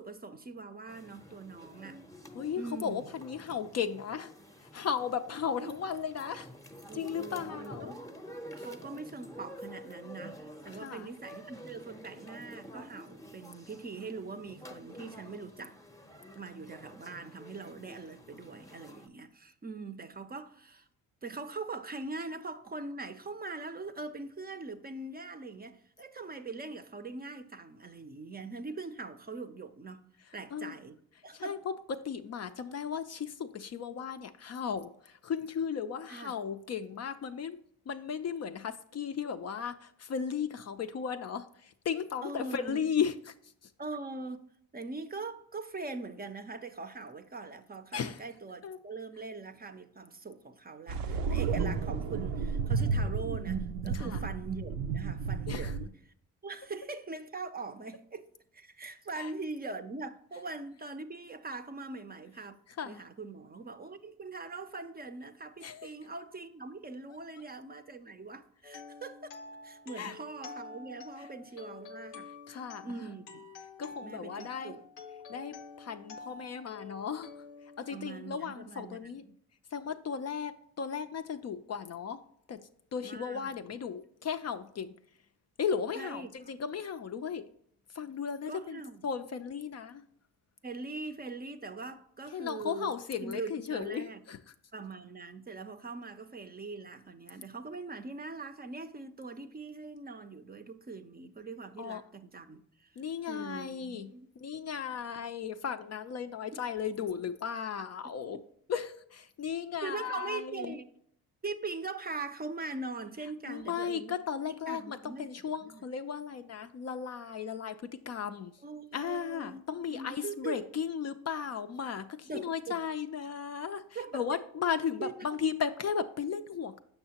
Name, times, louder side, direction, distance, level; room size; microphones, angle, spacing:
voice 1, 0.0-2.0 2.6-3.1 5.6-5.7 6.9-7.9 8.6-15.8 16.3-20.9 21.2-30.1 30.3-31.0 31.2-31.5 36.1-36.4 42.2-42.8 43.8-44.4 44.7-56.1 56.4-58.3 58.5-62.6 62.8-69.3 69.6-72.3 72.8-73.5 74.0-74.8 77.9-79.4 83.0-83.5 86.0-86.3 88.5-89.0 90.6-92.9 93.2-94.2 94.7-104.3 109.8-110.8 111.4-114.1 114.7-115.8 118.6-119.6 119.9-120.6 122.3-122.8 123.9-124.4 125.0-125.1, right 3 dB, 25° right, 0.5 m, -42 dB
sound 1, 0.9-19.1, equal, 10° left, 0.7 m, -49 dB
voice 2, 2.3-4.3 4.6-6.5 6.9-7.9 8.6-8.7 10.8-11.1 30.5-30.7 31.3-37.6 37.9-43.3 43.6-43.7 47.9-48.2 48.6-48.8 53.9-54.2 55.5-55.7 59.2-59.3 62.8-63.0 65.6-65.9 70.0-70.2 71.2-71.3 72.5-73.1 73.8-74.8 75.3-77.3 77.8-79.2 79.7-82.2 82.5-84.9 85.6-87.5 87.9-90.0 92.3-94.4 101.8-102.0 103.0-108.4 108.7-110.8 113.5-118.6 118.9-123.8 124.1-126.8, left 7 dB, 40° left, 0.4 m, -36 dB
sound 2, 50.9-55.9, right 5 dB, 85° right, 0.5 m, -32 dB
Music Box Playing Berceuse - J Brahms, 68.6-78.5, left 4 dB, 90° left, 0.7 m, -49 dB
6.7 x 5.6 x 2.8 m
hypercardioid pair, 50°, 40 cm